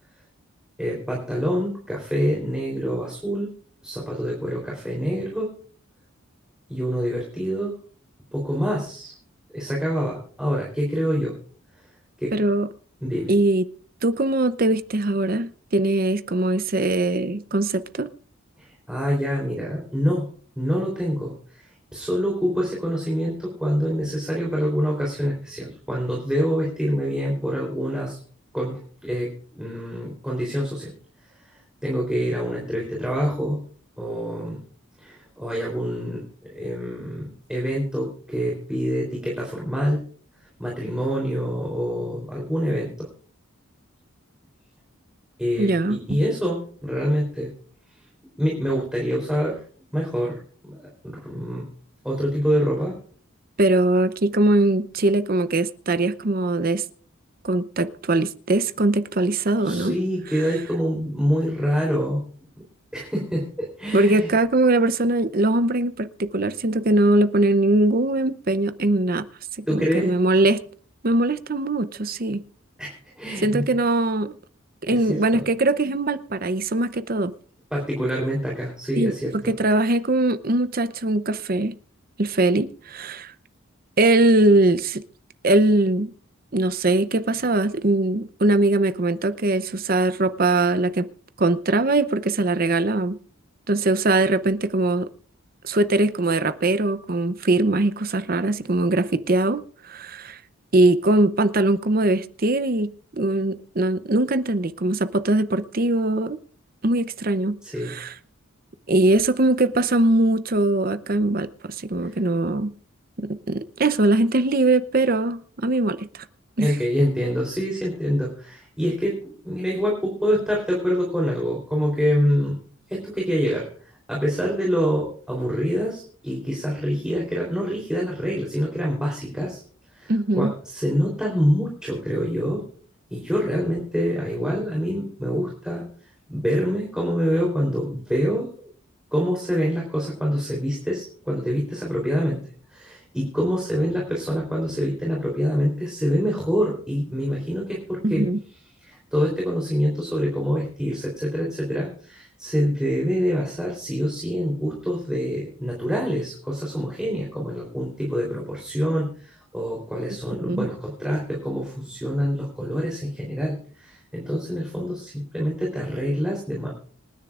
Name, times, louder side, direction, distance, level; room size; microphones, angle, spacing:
voice 1, 0.8-3.5 3.8-5.5 6.7-7.8 8.3-9.1 9.5-11.4 12.2-12.3 13.0-13.3 18.6-20.3 20.6-28.2 28.5-30.9 31.5-33.6 34.0-34.6 35.0-40.0 40.6-43.1 45.4-47.5 48.4-49.6 49.9-51.7 52.0-53.0 59.6-62.2 62.9-64.3 69.7-70.2 72.8-73.7 74.9-75.4 77.7-79.5 107.6-107.9 112.0-112.2 116.6-122.6 122.9-123.7 124.1-129.6 129.9-132.6 133.1-135.9 136.3-138.5 139.1-142.4 142.7-148.3 148.9-166.7, equal, 5° right, 3.6 m, -26 dB
voice 2, 12.3-12.7 13.3-13.6 14.0-18.1 45.6-46.2 53.6-56.8 57.4-60.0 63.9-69.3 69.7-70.6 71.0-72.4 73.4-74.3 74.8-77.3 79.0-81.7 82.2-83.3 84.0-85.0 85.4-86.1 86.5-91.1 91.4-93.2 93.7-95.1 95.6-100.4 100.7-106.4 106.8-108.1 108.9-112.7 113.2-116.2 116.6-116.7 130.1-130.5 148.0-148.4 160.4-160.7, right 2 dB, 40° right, 0.7 m, -21 dB
26.5 x 10.5 x 2.5 m
head